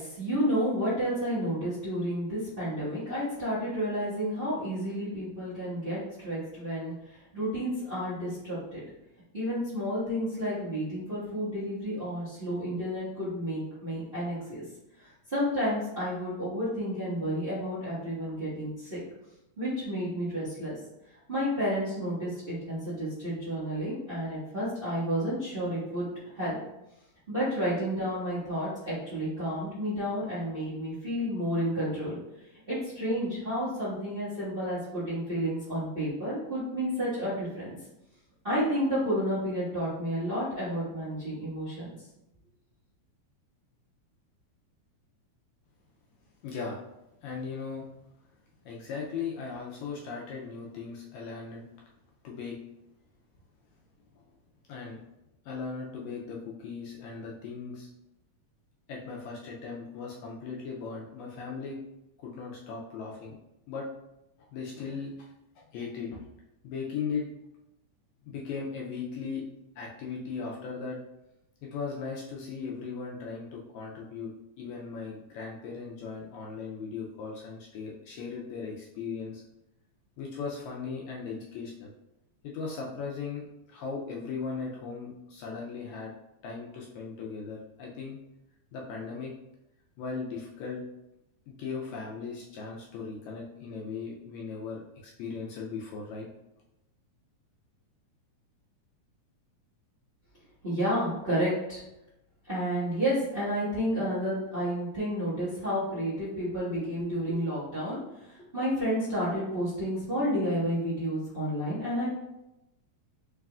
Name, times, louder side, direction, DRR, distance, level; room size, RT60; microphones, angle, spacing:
voice 1, 0.0-8.8 9.3-14.6 15.0-19.0 19.6-20.8 21.3-26.5 27.3-32.2 32.7-37.8 38.4-41.9 100.6-101.8 102.5-112.1, equal, 35° right, -12 dB, 0.9 m, -31 dB
voice 2, 46.4-46.8 47.2-47.9 48.7-51.7 52.2-52.6 54.1-54.2 54.7-55.0 55.5-57.9 58.9-61.8 62.2-63.4 63.7-63.9 64.4-65.3 65.6-66.2 66.6-67.3 68.3-69.4 69.8-71.0 71.6-74.3 74.6-79.4 80.2-81.9 82.4-86.1 86.4-88.2 88.7-89.3 90.0-90.8 91.5-96.3, left 5 dB, 80° left, -2 dB, 1.7 m, -38 dB
4.7 x 3.5 x 2.3 m, 0.89 s
omnidirectional pair, 3.5 m